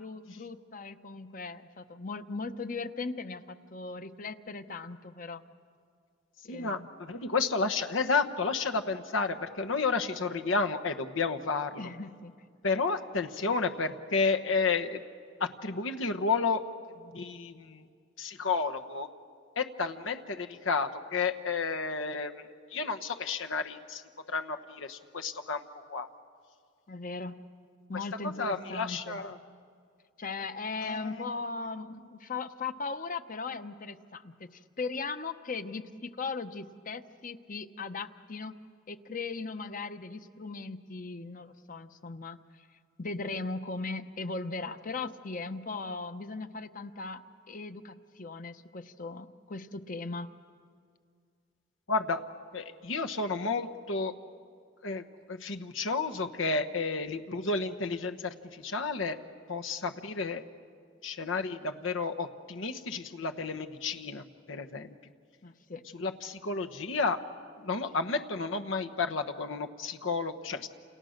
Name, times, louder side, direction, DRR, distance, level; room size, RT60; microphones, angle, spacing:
voice 1, 0.0-5.4 6.4-6.9 10.3-10.4 11.8-12.3 26.9-27.4 27.9-29.2 30.2-38.5 38.9-42.4 43.0-47.2 47.5-50.3 65.4-65.8, left 4 dB, 45° left, 10 dB, 0.9 m, -38 dB
voice 2, 6.5-11.8 12.6-15.0 15.4-16.6 17.1-17.8 18.2-19.1 19.6-22.3 22.7-24.0 24.3-25.6 25.9-26.1 28.4-29.3 30.8-31.3 51.9-52.2 52.5-54.1 54.8-55.0 55.3-59.2 59.5-60.4 61.0-64.9 66.0-67.2 67.6-70.7, left 4 dB, 85° left, 6 dB, 1.2 m, -31 dB
29.5 x 29.0 x 6.6 m, 2.2 s
head